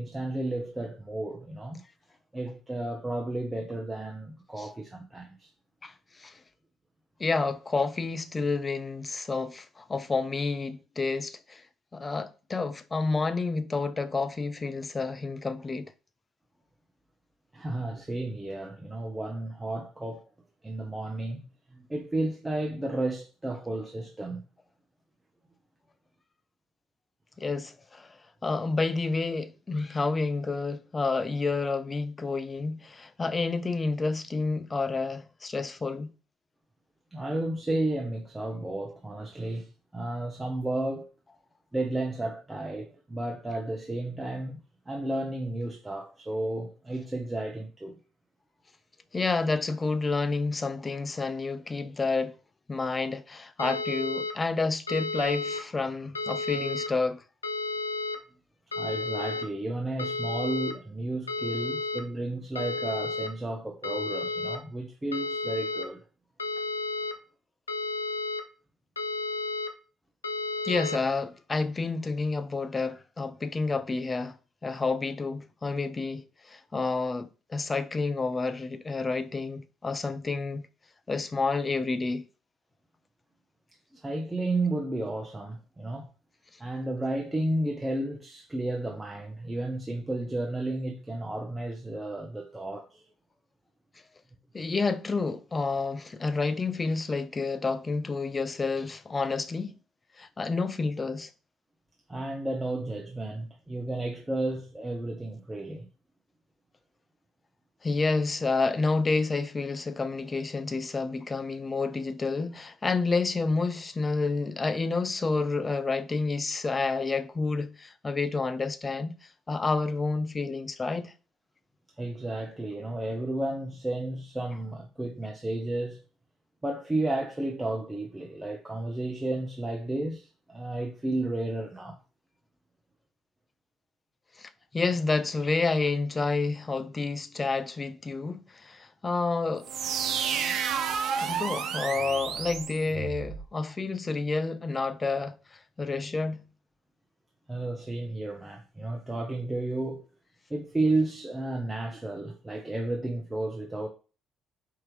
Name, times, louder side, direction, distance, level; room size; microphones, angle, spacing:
voice 1, 0.0-1.8 2.3-5.5 17.5-20.3 20.6-21.4 21.7-24.4 37.1-41.1 41.7-44.6 44.9-48.0 58.8-66.0 83.9-86.1 86.6-93.0 102.1-105.9 122.0-126.0 126.6-132.0 147.5-150.1 150.5-153.9, right 2 dB, 15° right, 0.8 m, -32 dB
voice 2, 5.8-6.3 7.2-11.6 11.9-15.9 27.4-28.1 28.4-36.1 49.1-52.4 52.7-57.2 70.6-74.4 74.6-80.6 81.1-82.2 94.5-99.7 100.2-101.3 107.8-119.2 119.5-121.1 134.4-139.7 141.1-146.4, left 3 dB, 30° left, 0.6 m, -29 dB
sound 1, 53.6-54.3 54.9-55.6 56.2-56.9 57.4-58.2 58.7-59.4 60.0-60.7 61.3-62.0 62.6-63.3 63.8-64.6 65.1-65.9 66.4-67.1 67.7-68.4 69.0-69.7 70.2-71.0, left 3 dB, 90° left, 0.4 m, -32 dB
sound 2, 139.6-143.4, right 7 dB, 55° right, 0.5 m, -31 dB
4.4 x 3.7 x 3.2 m
figure-of-eight pair, 50°, 0 cm